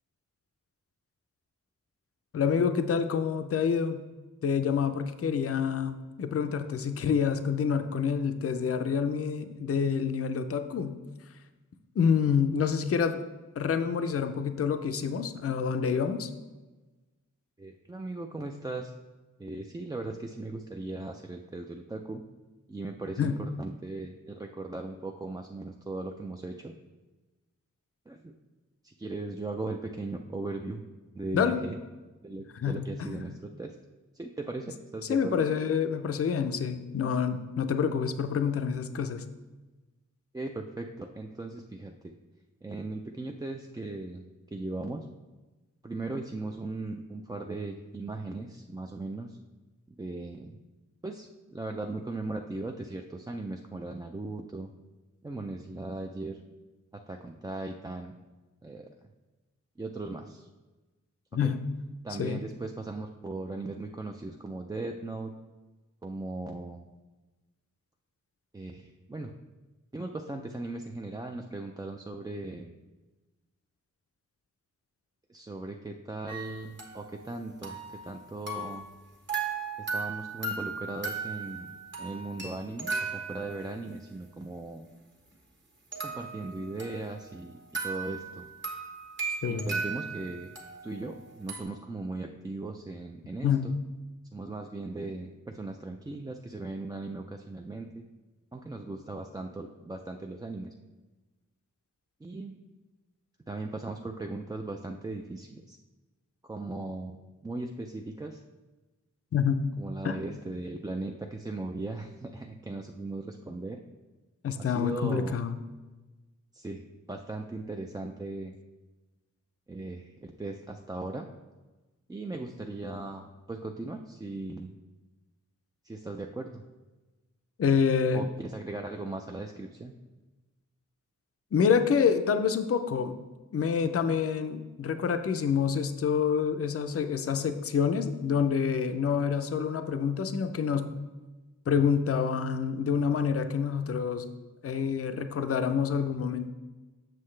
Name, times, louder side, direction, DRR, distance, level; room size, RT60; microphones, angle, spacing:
voice 1, 2.3-4.0 4.4-11.0 12.0-13.2 13.6-16.3 23.2-23.4 31.3-31.6 32.5-33.2 35.0-39.2 61.3-61.6 62.2-62.4 89.4-89.7 93.4-93.7 109.3-109.6 110.0-110.2 114.4-115.5 127.6-128.3 131.5-133.2 133.5-140.9 141.7-144.3 144.6-146.5, left 6 dB, 50° left, 8 dB, 0.5 m, -27 dB
voice 2, 17.6-18.9 19.4-22.2 22.7-26.7 28.1-28.3 28.8-30.8 31.1-31.8 32.2-33.8 34.1-35.5 40.3-42.1 42.6-44.3 44.5-45.1 45.8-49.4 49.9-50.6 51.0-54.7 55.2-56.4 56.9-58.2 58.6-58.9 59.8-60.5 61.4-61.6 62.0-65.3 66.0-66.8 68.5-69.3 69.9-72.7 75.3-78.9 79.8-84.8 86.0-88.5 89.5-90.5 90.8-93.7 94.3-98.0 98.5-100.7 102.2-102.6 103.5-105.8 106.4-107.1 107.4-108.4 109.8-113.8 114.6-115.3 116.5-118.6 119.7-121.3 122.1-124.8 125.8-126.6 128.1-129.9, right 2 dB, 15° right, 3 dB, 0.3 m, -38 dB
sound 1, 76.3-79.0 79.3-83.9 85.9-91.6, right 4 dB, 35° right, 1.2 m, -37 dB
7.6 x 6.4 x 3.2 m, 1.2 s
wide cardioid pair, 115°, 31 cm